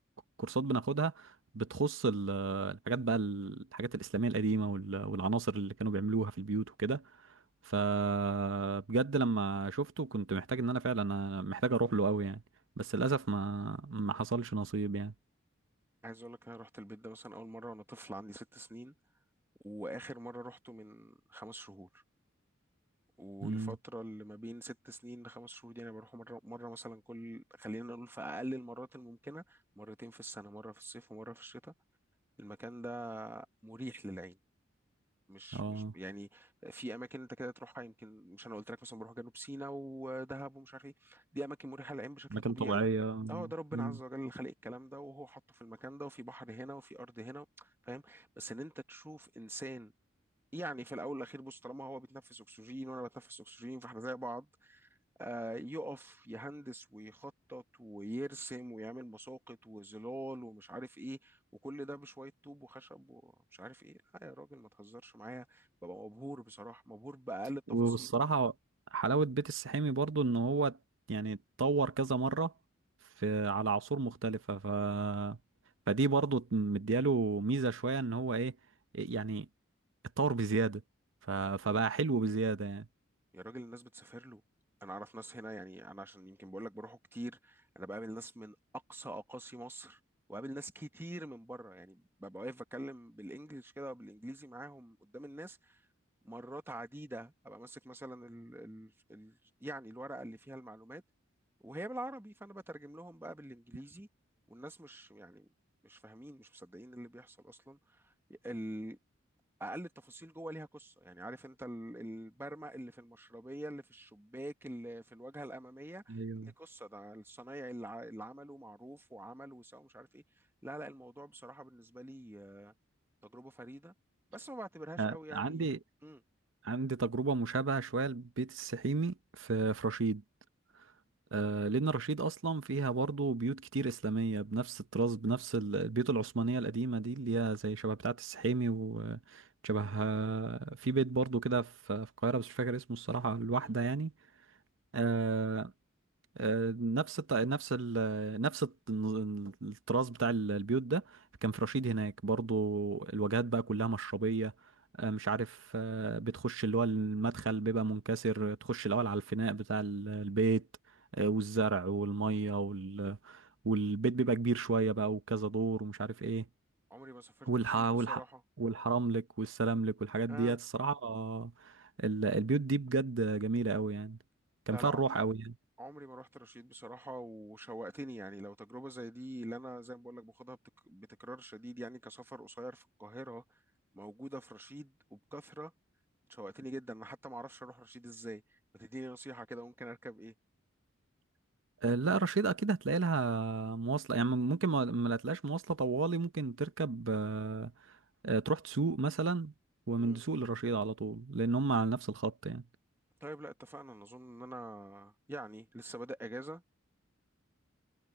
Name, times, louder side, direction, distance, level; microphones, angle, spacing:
voice 1, 0.4-7.0 7.6-12.4 12.8-15.1 23.4-23.7 35.5-35.9 42.3-44.0 67.7-68.5 68.9-70.8 71.1-72.5 73.2-75.4 75.9-78.5 78.9-79.5 80.2-80.8 81.2-82.9 116.1-116.5 125.0-125.8 126.6-130.2 131.3-144.1 144.9-145.7 146.4-154.5 155.0-160.7 161.1-166.5 167.5-168.2 168.6-174.2 174.7-175.6 191.8-197.7 198.2-199.5 199.9-202.6, right 4 dB, 70° right, 0.7 m, -32 dB
voice 2, 16.0-18.9 19.6-22.0 23.2-31.7 32.4-34.4 35.3-42.9 43.3-49.9 50.5-54.9 55.2-68.1 83.3-84.4 84.8-88.6 88.9-90.0 90.3-95.8 96.2-101.0 101.6-104.1 104.5-105.5 105.8-109.0 109.6-120.2 120.6-122.7 123.2-123.9 124.3-125.8 126.0-126.2 143.6-143.7 166.9-168.4 170.3-170.6 174.7-175.0 175.8-180.6 180.8-183.6 183.9-185.7 186.3-190.3 200.0-200.2 203.2-206.6, right 1 dB, 10° right, 1.1 m, -45 dB
head